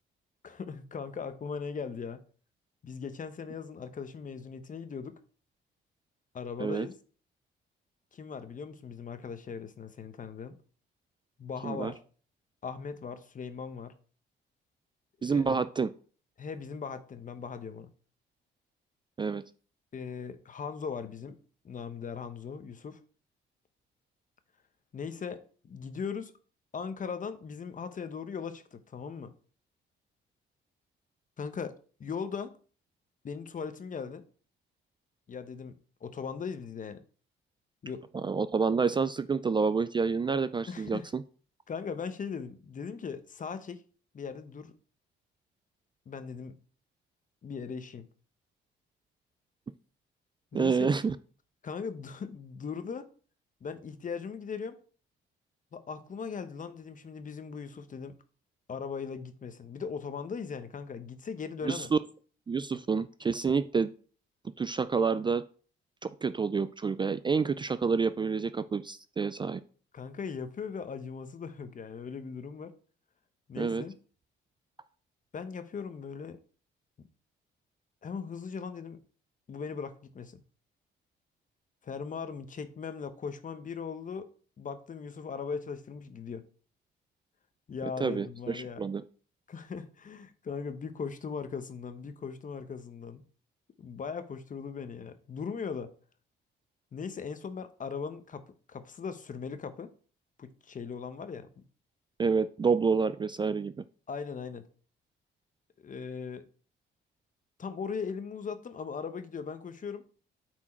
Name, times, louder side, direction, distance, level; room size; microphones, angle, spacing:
voice 1, 0.4-2.2 2.8-5.2 6.3-7.0 8.1-10.6 11.4-12.0 12.6-13.9 15.3-15.6 16.4-17.9 19.9-21.4 21.6-23.0 24.9-26.3 26.7-29.3 31.4-31.7 32.0-32.5 33.2-34.2 35.3-35.7 36.0-37.0 37.8-38.0 40.7-41.1 41.7-43.8 44.1-44.7 46.1-46.5 47.4-48.1 50.5-50.9 51.6-53.1 53.6-54.8 55.7-58.2 58.7-61.9 69.9-72.7 73.5-73.9 75.3-76.4 77.0-77.1 78.0-79.0 79.5-80.4 81.8-84.3 84.6-86.4 87.7-88.8 89.5-93.2 93.8-95.9 96.9-99.9 100.4-101.6 104.1-104.6 105.8-106.4 107.6-110.0, left 6 dB, 40° left, 1.0 m, -39 dB
voice 2, 15.2-15.9 19.2-19.4 38.1-41.2 50.5-51.2 61.6-62.0 62.5-63.9 64.6-65.4 66.0-69.6 73.6-73.8 88.0-89.0 102.2-103.7, right 5 dB, 25° right, 0.4 m, -28 dB
8.4 x 4.6 x 4.4 m
cardioid pair, 90°, 20 cm